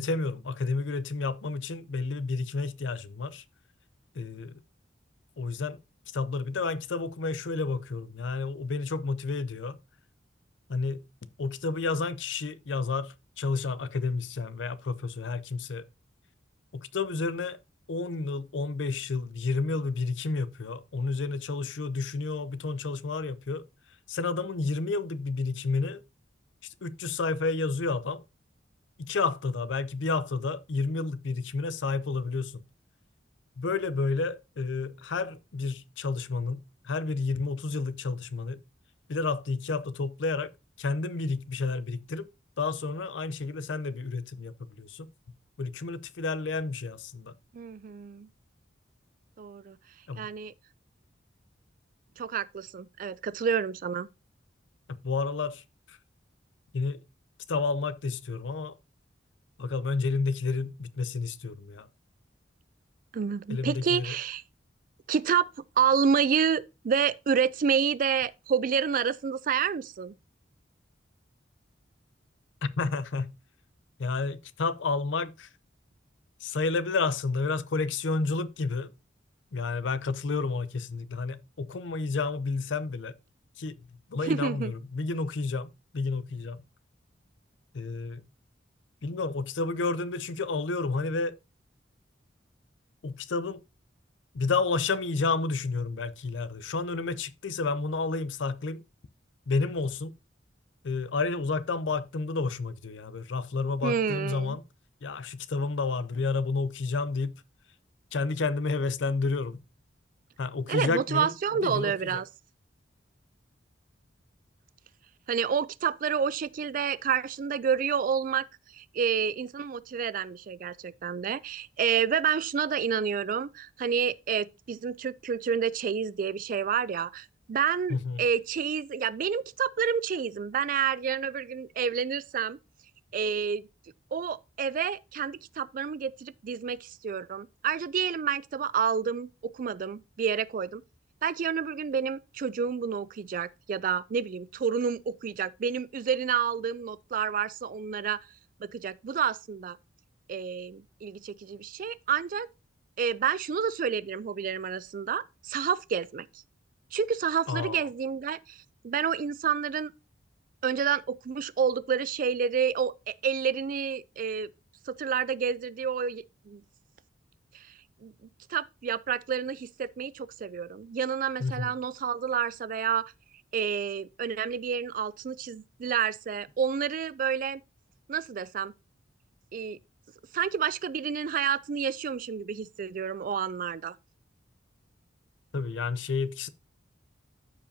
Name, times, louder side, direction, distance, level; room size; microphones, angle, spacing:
voice 1, 0.0-3.4 4.1-4.6 5.4-5.8 6.1-9.8 10.7-11.0 11.4-15.8 16.7-17.6 17.9-23.6 24.1-26.0 26.6-28.2 29.0-32.6 33.6-38.6 39.1-40.5 40.8-42.3 42.6-45.1 45.6-47.3 50.1-50.3 54.9-56.0 56.7-57.0 57.5-58.7 59.6-61.9 63.5-64.2 72.6-73.3 74.0-75.5 76.4-78.9 79.5-83.1 83.6-86.6 87.7-88.2 89.0-91.4 93.0-93.6 94.3-98.8 99.5-100.1 100.8-104.6 105.0-107.3 108.1-109.6 110.4-111.3 111.6-112.2 127.9-128.2 157.5-157.8 171.4-171.7 185.5-186.5, left 4 dB, 90° left, 0.6 m, -30 dB
voice 2, 47.5-48.3 49.4-49.8 50.2-50.5 52.2-54.1 63.1-64.4 65.1-65.5 65.8-70.1 84.2-84.7 103.8-104.6 110.7-112.3 115.3-118.5 118.8-132.6 133.1-133.7 134.1-140.8 141.2-148.2 148.7-149.8 150.3-152.5 153.0-156.3 156.9-158.6 158.8-159.9 160.6-164.5 164.9-166.6 167.5-167.6 168.0-168.1 168.5-173.1 173.5-177.6 178.1-178.7 179.5-179.8 180.3-184.0, right 7 dB, 45° right, 0.3 m, -29 dB
14.0 x 4.8 x 2.7 m
head